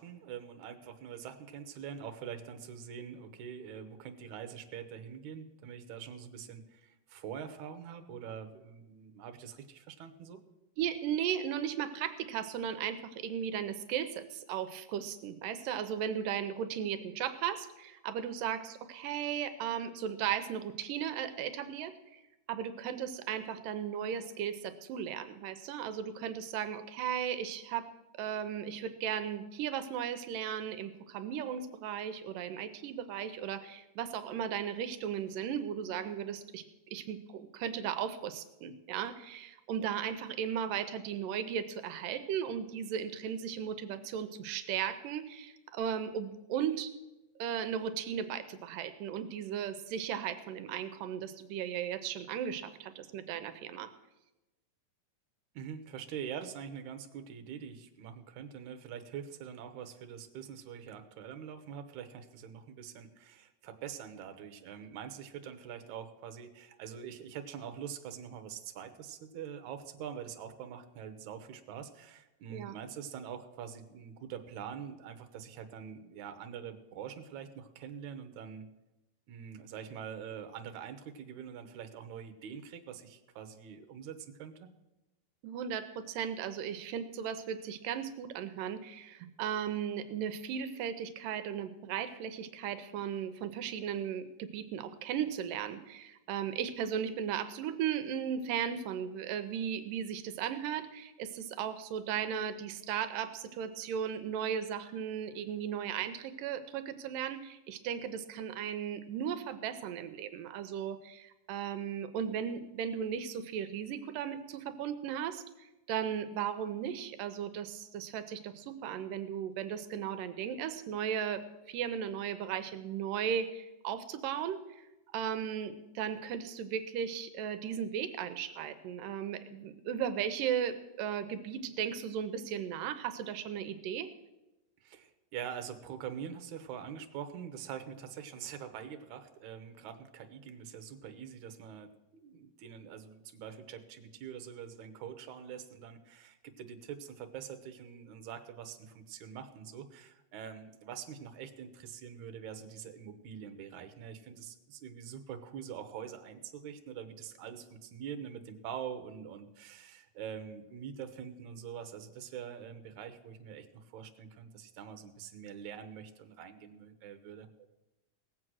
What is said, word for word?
ähm, und einfach nur Sachen kennenzulernen, auch vielleicht dann zu sehen, okay, äh, wo könnte die Reise später hingehen, damit ich da schon so ein bisschen Vorerfahrung habe oder ähm, habe ich das richtig verstanden so? Hier ne, noch nicht mal Praktika, sondern einfach irgendwie deine Skillsets aufrüsten, weißt du? Also, wenn du deinen routinierten Job hast, aber du sagst: „Okay, ähm, so da ist 'ne Routine, äh, etabliert, aber du könntest einfach dann neue Skills dazulernen“, weißt du? Also, du könntest sagen: „Okay, ich habe ähm, ich würde gern hier was Neues lernen im Programmierungsbereich oder im I T-Bereich“ oder was auch immer deine Richtungen sind, wo du sagen würdest: „Ich ich m könnte da aufrüsten“, ja? Um da einfach immer weiter die Neugier zu erhalten, um diese intrinsische Motivation zu stärken, ähm, um und, äh, 'ne Routine beizubehalten und diese Sicherheit von dem Einkommen, das du dir ja jetzt schon angeschafft hattest mit deiner Firma. Mhm, verstehe. Ja, das ist eigentlich eine ganz gute Idee, die ich machen könnte, ne? Vielleicht hilft's ja dann auch was für das Business, wo ich ja aktuell am Laufen habe. Vielleicht kann ich das ja noch ein bisschen verbessern dadurch. Ähm, meinst du, ich würde dann vielleicht auch quasi also, ich ich hätte schon auch Lust, quasi noch mal was Zweites äh, aufzubauen, weil das Aufbauen macht mir halt sau viel Spaß. Hm, Ja. meinst du, es dann auch quasi ein guter Plan, einfach, dass ich halt dann, ja, andere Branchen vielleicht noch kennenlerne und dann, hm, sage ich mal, äh, andere Eindrücke gewinne und dann vielleicht auch neue Ideen kriege, was ich quasi umsetzen könnte? hundert Prozent. Also, ich finde, so was wird sich ganz gut anhören. Ähm, 'ne Vielfältigkeit und 'ne Breitflächigkeit von von verschiedenen Gebieten auch kennenzulernen. Ähm, ich persönlich bin da absolut 'n 'n Fan von, w äh, wie wie sich das anhört. Ist es auch so deine die Start-up-Situation, neue Sachen, irgendwie neue Eindrücke Drücke zu lernen? Ich denke, das kann einen nur verbessern im Leben. Also, ähm, und wenn wenn du nicht so viel Risiko damit zu verbunden hast, dann warum nicht? Also, das das hört sich doch super an, wenn du wenn das genau dein Ding ist, neue Firmen und neue Bereiche neu aufzubauen, ähm, dann könntest du wirklich, äh, diesen Weg einschreiten. Ähm, über welche, äh, Gebiet denkst du so 'n bisschen nach? Hast du da schon 'ne Idee? Ja, also Programmieren hast du ja vorher angesprochen. Das habe ich mir tatsächlich schon selber beigebracht. Ähm, grad mit K I ging das ja super easy, dass man denen also zum Beispiel ChatGPT oder so über seinen Code schauen lässt und dann gibt er dir Tipps und verbessert dich und und sagt dir, was 'ne Funktion macht und so. Ähm, was mich noch echt interessieren würde, wäre so dieser Immobilienbereich, ne? Ich finde, es ist irgendwie super cool, so auch Häuser einzurichten oder wie das alles funktioniert, ne, mit dem Bau und und ähm, Mieter finden und sowas. Also das wäre, äh, 'n Bereich, wo ich mir echt noch vorstellen könnte, dass ich da mal so ein bisschen mehr lernen möchte und reingehen mö äh, würde.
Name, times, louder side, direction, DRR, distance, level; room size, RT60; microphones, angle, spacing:
voice 1, 0.0-10.4 55.6-78.6 79.3-84.7 134.8-167.5, right 8 dB, 70° right, 8 dB, 2.2 m, -44 dB
voice 2, 10.8-22.2 22.5-27.9 28.1-36.7 36.9-46.9 47.4-53.9 72.5-72.8 85.4-121.4 121.7-124.9 125.1-134.1, right 8 dB, 85° right, 10 dB, 2.4 m, -36 dB
18.0 x 7.7 x 6.2 m, 0.99 s
omnidirectional pair, 3.9 m